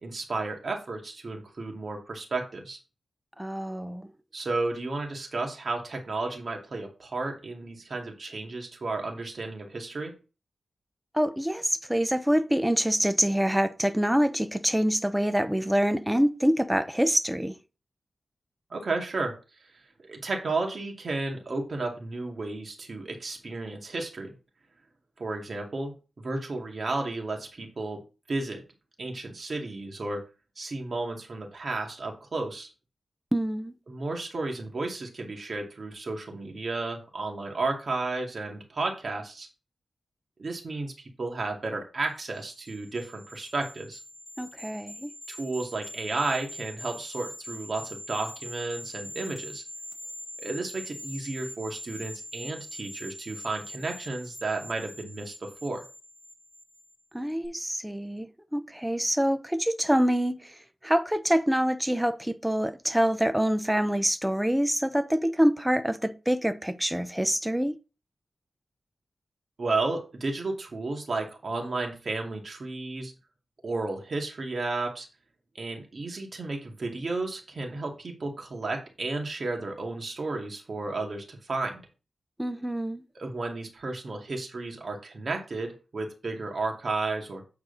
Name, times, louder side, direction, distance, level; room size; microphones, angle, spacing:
voice 1, 0.0-2.8 4.3-10.1 18.7-19.3 20.0-24.3 25.2-28.0 28.3-28.6 29.0-30.2 30.6-32.7 33.9-39.5 40.4-44.0 45.3-49.6 50.4-55.8 69.6-73.1 73.6-75.1 75.5-81.8 83.1-87.4, right 3 dB, 55° right, 2.5 m, -33 dB
voice 2, 3.4-4.1 11.1-17.5 33.3-33.7 44.4-45.1 57.1-58.3 58.5-60.4 60.8-67.7 82.4-83.0, equal, 5° right, 0.8 m, -26 dB
sound 1, 42.3-57.0 57.3-57.5, left 1 dB, 10° left, 2.7 m, -43 dB
8.8 x 4.7 x 4.1 m
cardioid pair, 65°, 0 cm